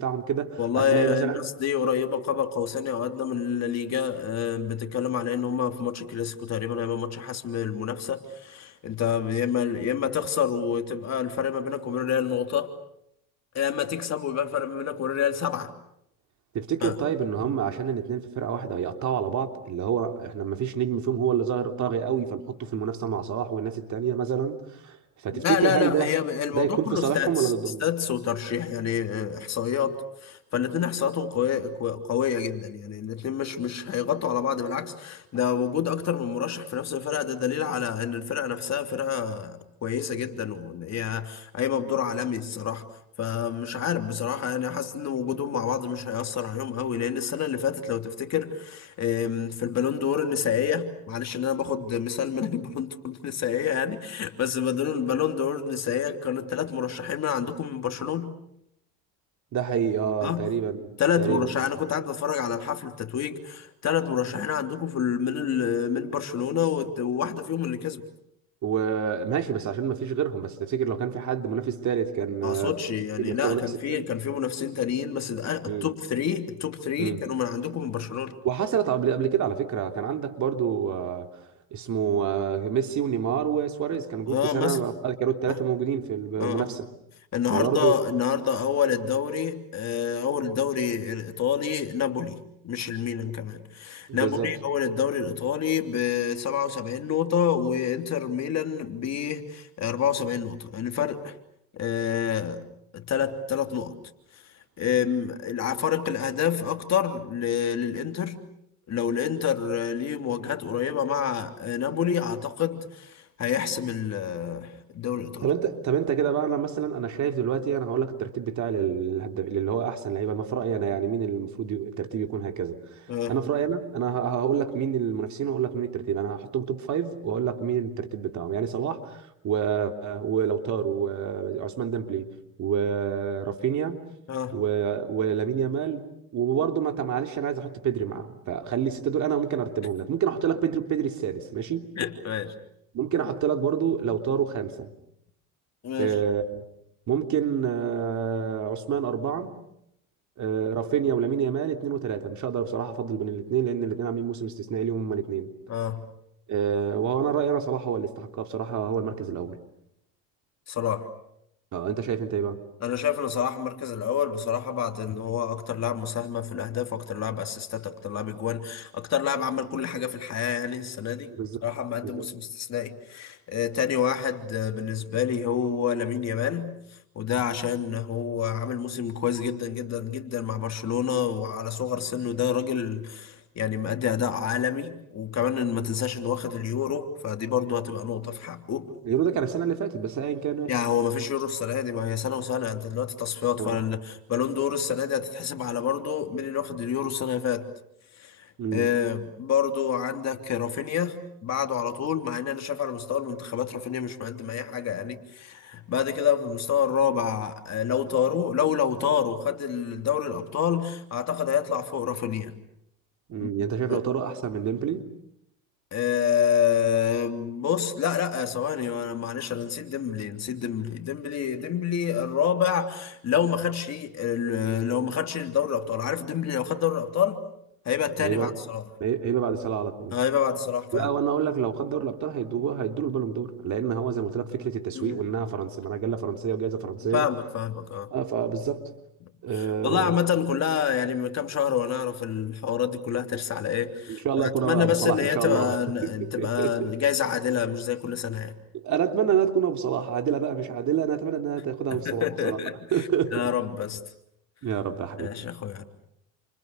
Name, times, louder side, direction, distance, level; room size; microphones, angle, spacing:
voice 1, 0.0-1.4 16.5-25.0 25.2-26.1 26.5-27.8 59.5-60.9 61.2-61.5 68.6-72.7 73.2-74.0 75.6-75.9 77.0-77.2 78.4-81.5 81.7-86.9 87.5-88.0 94.1-94.5 115.4-123.0 123.3-132.3 132.6-134.0 134.5-136.0 136.3-141.9 142.9-144.9 146.0-146.6 147.1-149.6 150.4-155.5 156.5-159.6 161.7-162.6 171.3-171.6 172.0-172.3 189.0-190.7 193.6-193.8 198.6-198.9 213.3-215.0 228.2-228.5 229.0-230.2 230.9-237.3 238.1-238.8 239.4-240.1 244.1-245.8 246.2-246.9 248.7-252.6 252.9-253.5 254.6-255.3, right 8 dB, 40° right, 3.3 m, -27 dB
voice 2, 0.6-12.7 13.5-15.7 16.8-17.0 25.3-27.5 27.8-42.8 43.2-58.3 60.2-60.5 61.0-68.0 72.4-78.4 84.3-84.8 85.5-85.6 86.4-86.7 87.3-92.4 92.6-101.3 101.8-102.6 102.9-104.0 104.8-108.4 108.9-115.5 123.1-123.4 134.3-134.6 142.0-142.5 145.8-146.1 155.7-156.0 160.7-161.1 162.8-171.3 171.6-176.8 177.1-188.9 190.7-197.7 198.2-212.5 213.4-213.5 213.9-214.0 215.9-227.4 227.8-228.8 230.1-231.1 234.9-235.2 237.1-238.1 239.5-248.5 251.9-254.0 255.2-255.8, left 8 dB, 35° left, 3.2 m, -28 dB
29.5 x 28.5 x 6.9 m
supercardioid pair, 105°, 43 cm